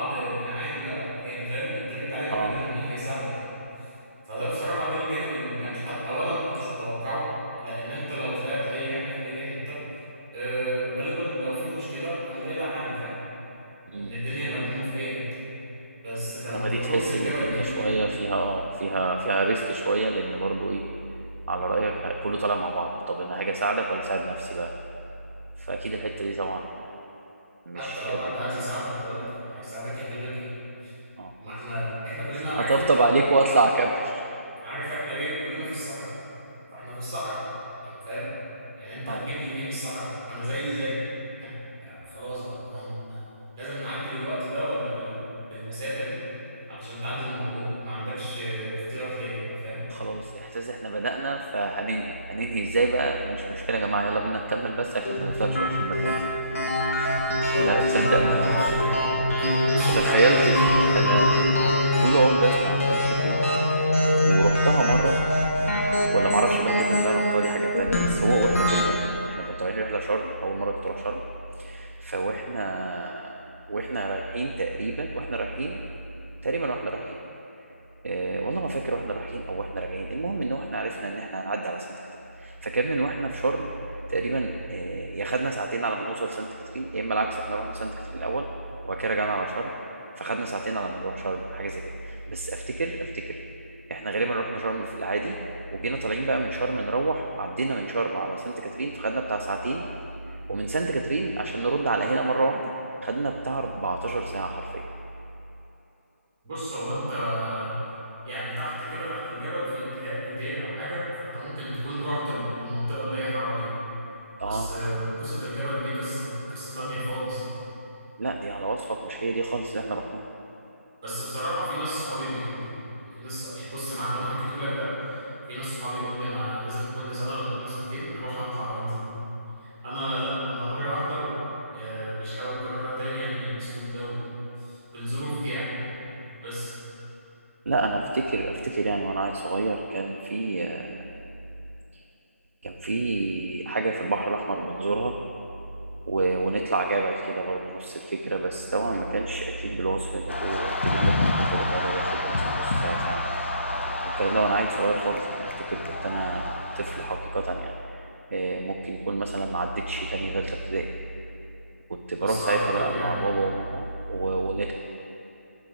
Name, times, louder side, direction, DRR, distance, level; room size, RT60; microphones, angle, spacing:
voice 1, 0.0-3.5 3.8-3.9 4.3-7.3 7.6-9.8 10.3-13.1 13.9-15.2 16.0-18.0 27.7-30.5 31.4-33.0 34.6-36.1 36.7-37.4 37.8-38.3 38.8-41.0 41.4-41.5 41.8-43.3 43.6-46.2 46.7-49.8 57.3-61.1 106.4-107.7 108.2-113.7 114.4-117.4 121.0-122.7 123.1-129.1 129.6-131.4 131.7-134.2 134.7-135.8 136.4-136.7 162.2-163.3, equal, 10° right, -10 dB, 1.0 m, -31 dB
voice 2, 16.5-20.8 21.5-24.7 25.6-26.9 27.7-28.2 31.2-31.3 32.3-34.2 39.1-39.3 49.9-56.3 57.0-58.7 59.9-61.3 62.0-63.4 63.8-65.2 66.1-71.2 71.6-73.4 73.7-75.8 76.4-77.2 78.0-81.9 82.4-83.7 84.1-86.5 86.7-88.5 88.8-89.7 90.2-93.4 93.9-95.4 95.7-99.8 100.5-102.7 103.0-104.8 114.4-114.7 118.2-120.2 137.7-141.1 141.9-142.0 142.6-145.2 146.1-153.2 154.1-160.9 161.9-164.7, right 3 dB, 60° right, 2 dB, 0.4 m, -27 dB
Spy on the run, 55.0-68.8, left 1 dB, 70° left, 1.2 m, -23 dB
sound 1, 150.3-157.1, left 2 dB, 50° left, 0.5 m, -28 dB
9.3 x 3.9 x 3.8 m, 3.0 s
figure-of-eight pair, 180°, 8 cm